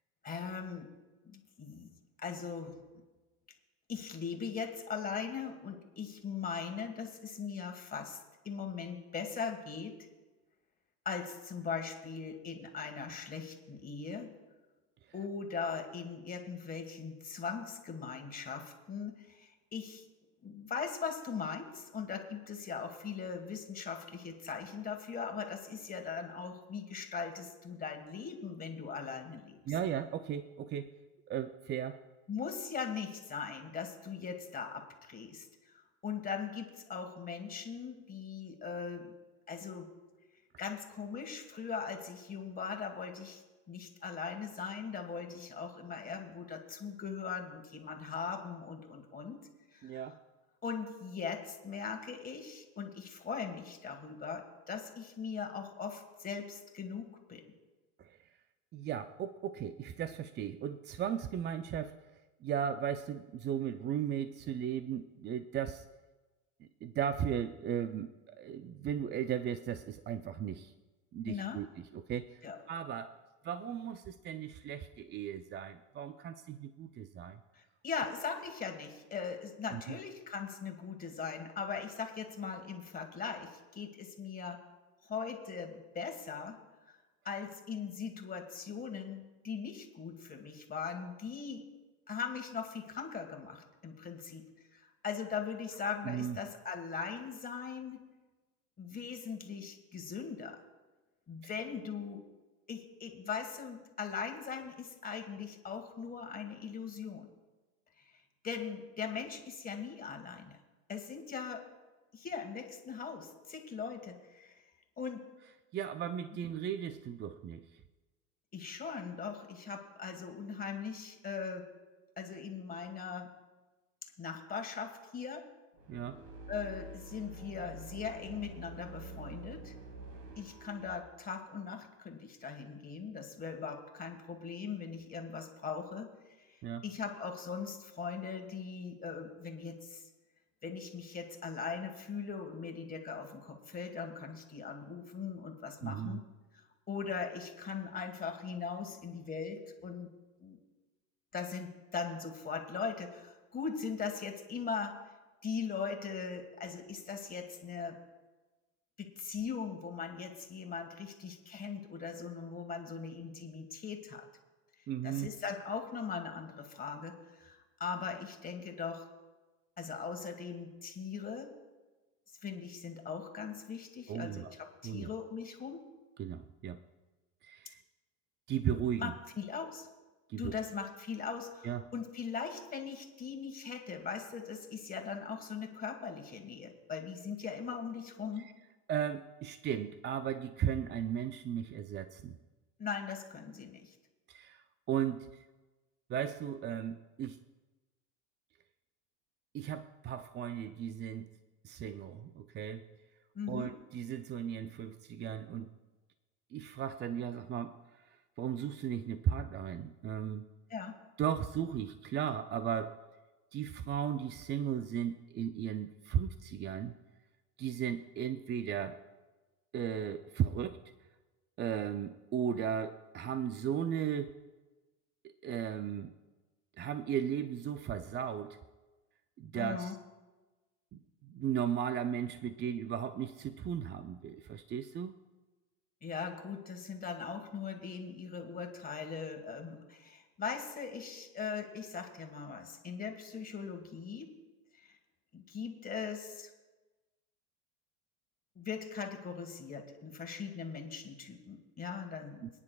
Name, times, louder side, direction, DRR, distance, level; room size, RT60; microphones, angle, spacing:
voice 1, 0.2-0.9 1.2-1.9 2.2-2.8 3.9-8.2 8.4-9.9 11.0-14.3 15.1-20.1 20.4-29.6 32.3-39.1 39.5-39.9 40.6-43.4 43.7-49.4 49.7-50.0 50.6-57.4 71.2-71.6 72.4-72.6 77.5-84.6 85.0-86.6 86.9-87.0 87.2-91.6 92.1-94.4 94.7-98.0 98.8-100.6 101.3-102.2 102.7-107.3 108.0-108.1 108.4-110.6 110.9-111.7 112.1-114.6 115.0-115.2 118.5-121.6 122.2-123.3 124.0-125.4 126.5-129.7 130.4-136.1 136.4-140.1 140.6-146.2 146.5-150.1 150.4-150.6 151.3-155.0 155.4-158.0 159.0-164.3 165.0-169.1 169.8-171.5 172.4-175.8 179.0-179.1 179.4-179.9 180.4-188.5 192.8-194.0 203.3-203.7 210.7-211.0 229.5-229.9 236.0-244.3 244.8-244.9 245.3-246.5 248.5-252.4, left 6 dB, 25° left, 5 dB, 1.7 m, -40 dB
voice 2, 29.7-30.9 31.3-32.0 49.8-50.2 58.0-58.2 58.7-61.9 62.4-65.8 66.8-70.7 71.1-71.7 71.9-72.4 72.7-73.2 73.4-77.4 79.7-80.0 96.0-96.4 101.4-101.5 115.7-117.8 125.9-126.2 136.6-136.8 145.8-146.2 164.9-165.3 174.1-174.5 174.8-175.1 176.2-176.8 177.4-177.8 178.5-179.1 180.3-180.5 181.6-181.8 188.4-188.5 188.9-192.4 194.3-195.4 196.1-197.4 199.5-201.3 201.6-202.9 203.5-205.7 206.5-208.1 208.4-210.5 211.2-213.0 213.5-216.9 217.6-219.0 219.7-220.8 221.6-224.3 225.2-226.1 226.8-228.6 229.4-230.0 230.9-235.2 252.4-252.5, right 9 dB, 30° right, 10 dB, 0.5 m, -36 dB
sound 1, 125.7-131.0, right 2 dB, 55° right, 2.4 m, -47 dB
26.5 x 9.8 x 2.4 m, 1.2 s
supercardioid pair, 115°, 35 cm